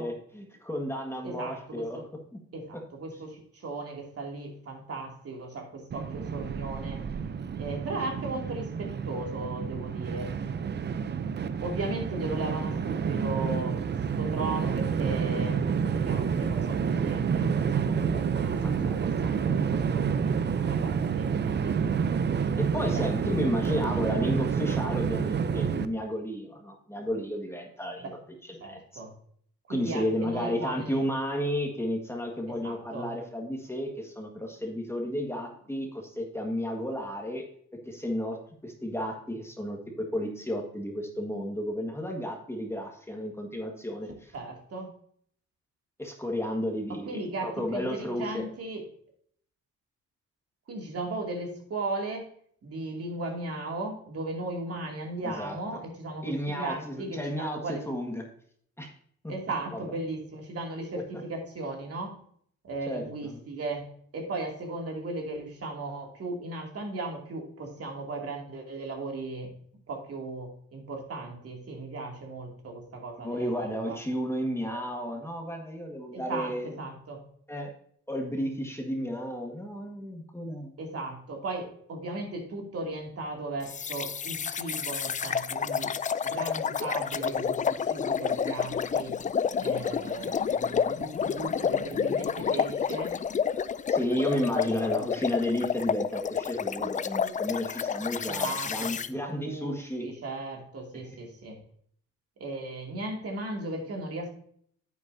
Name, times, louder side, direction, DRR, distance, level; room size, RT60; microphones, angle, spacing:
voice 1, 0.0-2.0 18.6-18.8 22.5-28.2 28.4-28.8 29.7-37.4 37.9-44.3 46.0-48.5 55.2-55.6 56.2-57.6 57.9-58.2 58.8-58.9 59.2-59.3 59.7-59.9 62.9-63.4 73.2-76.7 77.5-77.7 78.1-80.7 93.9-100.1 100.9-101.0, equal, 10° left, 1 dB, 1.7 m, -32 dB
voice 2, 1.2-2.1 2.5-7.0 7.6-10.5 11.6-13.8 14.2-15.6 15.8-21.8 22.9-23.4 28.0-28.1 28.6-29.1 29.7-31.0 32.5-33.1 44.3-44.9 46.9-48.8 50.7-52.3 52.6-57.9 59.3-62.2 62.6-63.9 64.1-69.5 69.9-74.0 76.1-77.2 80.8-85.9 86.2-89.1 89.6-93.1 94.7-95.0 98.2-98.9 99.3-101.6 102.4-104.3, right 2 dB, 50° right, 1 dB, 2.7 m, -37 dB
Train, 5.9-25.9, right 6 dB, 35° right, 0.6 m, -29 dB
sound 1, 83.7-99.1, left 7 dB, 25° left, 0.4 m, -30 dB
9.7 x 8.3 x 2.7 m, 0.62 s
cardioid pair, 90°, 30 cm